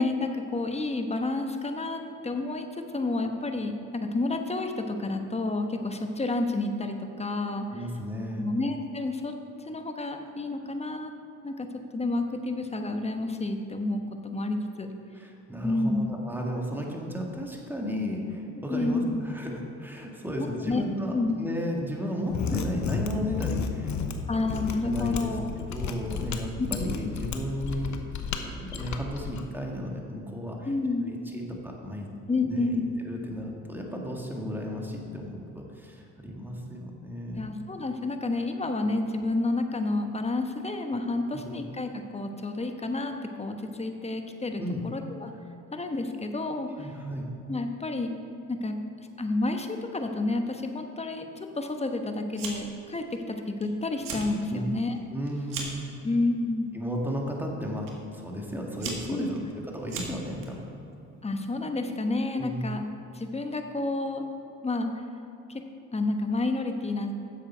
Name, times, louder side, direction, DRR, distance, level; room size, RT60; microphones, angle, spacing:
voice 1, 0.0-7.7 8.4-9.3 9.6-11.1 11.4-11.7 11.9-14.9 15.6-16.1 18.7-19.2 20.4-20.8 21.1-21.3 24.3-25.5 30.6-31.1 32.3-32.9 37.3-45.3 45.7-46.9 47.5-48.1 48.5-48.7 49.2-55.0 56.0-56.7 59.1-59.3 61.2-62.8 63.1-64.2 64.6-64.9 65.5-65.6 65.9-67.1, left 2 dB, 15° left, 5 dB, 1.1 m, -30 dB
voice 2, 7.7-8.4 15.1-24.2 24.5-25.4 25.7-28.0 28.4-30.7 31.0-32.1 32.4-37.5 41.5-41.6 44.6-44.8 46.8-47.3 54.5-54.6 55.1-55.9 56.7-59.4 59.6-60.7 62.4-62.6, equal, 5° right, -1 dB, 1.9 m, -34 dB
Mechanisms, 22.2-29.4, left 6 dB, 50° left, 1.0 m, -32 dB
Fire, 52.3-52.8 53.1-53.6 53.9-54.3 54.7-55.9 56.7-57.0 57.9-58.0 58.5-60.5, right 4 dB, 60° right, 1.8 m, -37 dB
10.0 x 7.4 x 4.5 m, 2.8 s
supercardioid pair, 65°, 36 cm